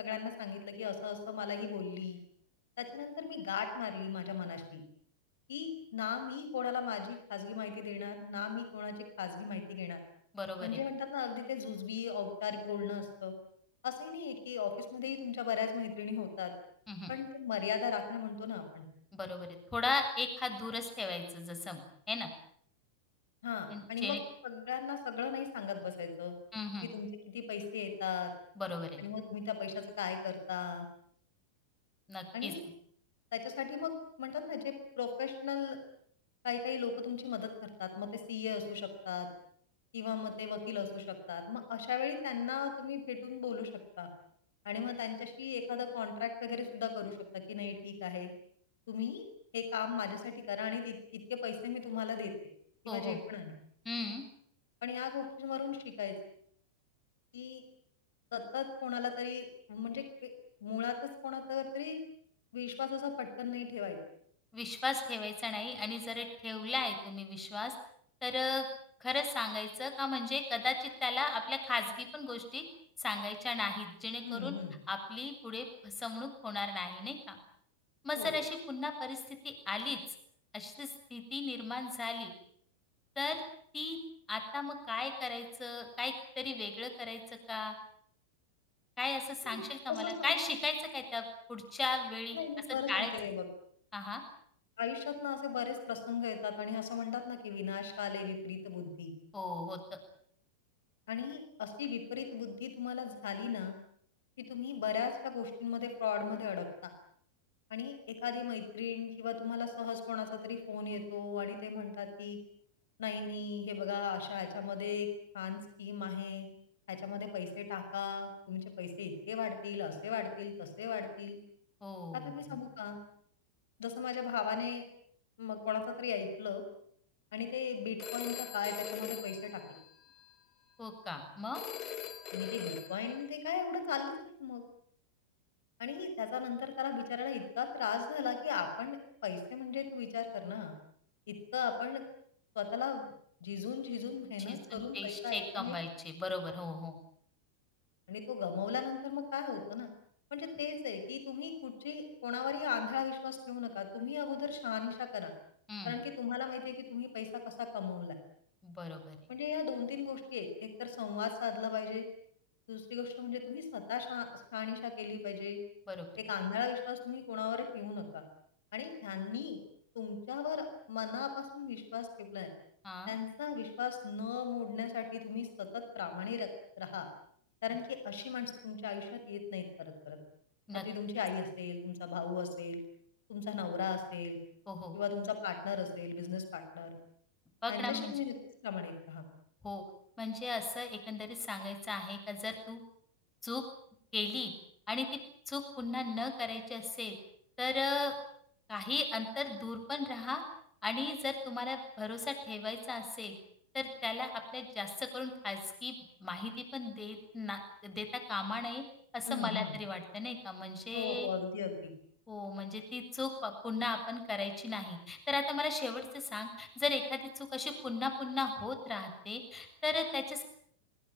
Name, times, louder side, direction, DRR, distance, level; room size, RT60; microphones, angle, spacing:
voice 1, 0.0-2.2 2.8-4.8 5.5-10.0 10.6-13.3 13.8-16.5 17.1-18.9 23.4-24.2 24.4-26.3 26.8-28.3 29.0-30.9 32.3-32.6 33.3-33.9 34.2-35.8 36.4-39.3 39.9-43.7 44.0-44.1 44.6-48.3 48.9-49.2 49.5-51.0 51.3-52.3 52.8-53.5 54.8-56.1 57.3-57.6 58.3-60.3 60.6-62.0 62.5-64.0 74.2-74.7 78.1-78.3 89.4-89.6 89.9-90.3 92.3-93.5 94.8-99.1 101.1-103.8 104.4-106.9 107.7-112.4 113.0-115.1 115.3-116.5 116.9-121.4 122.1-123.0 123.8-124.8 125.4-126.6 127.3-129.6 132.3-134.6 135.8-140.7 141.3-142.0 142.6-143.1 143.4-145.8 148.1-149.9 150.3-155.3 155.8-158.2 159.3-162.1 162.7-165.6 166.2-168.2 168.7-169.6 169.9-172.5 173.1-176.5 176.8-177.1 177.6-180.2 180.7-182.8 183.3-184.4 184.9-186.9 187.7-188.4 188.6-189.3 209.2-209.7 210.9-211.9, left 7 dB, 60° left, 9 dB, 5.8 m, -37 dB
voice 2, 10.3-10.8 16.9-17.1 19.1-21.8 22.1-22.3 23.7-24.2 26.5-26.9 28.6-29.0 32.1-32.5 52.9-53.2 53.9-54.2 64.5-67.7 68.2-68.7 69.0-72.6 73.0-74.5 74.9-77.4 78.0-80.0 80.5-82.3 83.2-83.4 83.7-84.0 84.3-87.2 87.5-87.7 89.0-91.2 91.5-92.4 92.9-93.1 93.9-94.2 99.3-99.8 121.8-122.6 130.8-131.6 144.5-147.0 155.7-156.0 158.6-159.2 165.9-166.1 172.8-173.1 180.7-180.8 184.7-185.0 187.6-188.1 189.6-189.8 190.2-192.8 193.4-193.6 194.1-194.5 194.9-195.2 195.5-197.1 197.6-198.1 198.7-200.4 200.8-203.3 203.7-208.8 209.1-211.3 212.3-220.4, left 3 dB, 15° left, 6 dB, 7.4 m, -37 dB
Telephone, 128.0-130.3 131.5-133.3, left 10 dB, 35° left, 3.0 m, -43 dB
27.5 x 21.0 x 9.1 m, 0.64 s
figure-of-eight pair, 90°, 0 cm